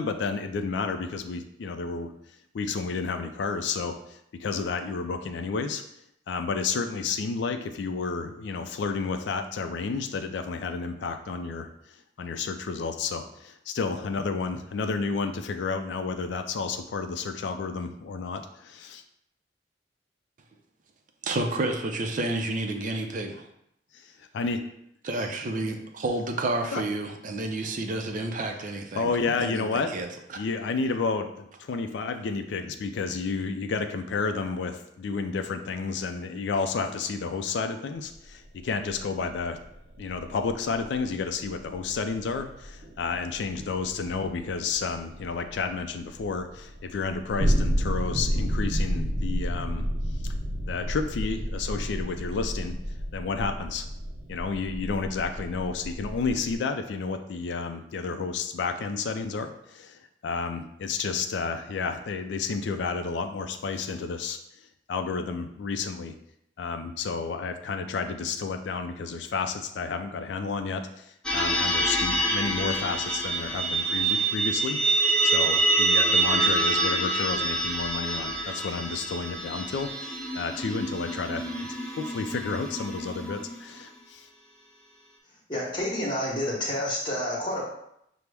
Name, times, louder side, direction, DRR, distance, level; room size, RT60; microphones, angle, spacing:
voice 1, 0.0-2.1 2.5-5.8 6.3-11.7 12.2-19.0 24.3-24.6 26.7-26.8 29.0-29.9 30.4-39.6 40.0-49.9 50.2-50.3 50.7-52.8 53.1-53.9 54.3-64.4 64.9-66.1 66.6-81.5 82.0-84.3, left 4 dB, 80° left, 7 dB, 0.4 m, -31 dB
voice 2, 21.2-23.5 25.0-29.1 29.4-30.4, right 2 dB, 45° right, 3 dB, 0.5 m, -30 dB
sound 1, 38.0-56.6, equal, 85° right, 0.7 m, -32 dB
sound 2, 71.2-83.8, right 2 dB, 5° left, 0.7 m, -26 dB
voice 3, 85.5-87.6, left 1 dB, 25° left, -3 dB, 1.0 m, -29 dB
5.8 x 2.0 x 3.3 m, 0.77 s
head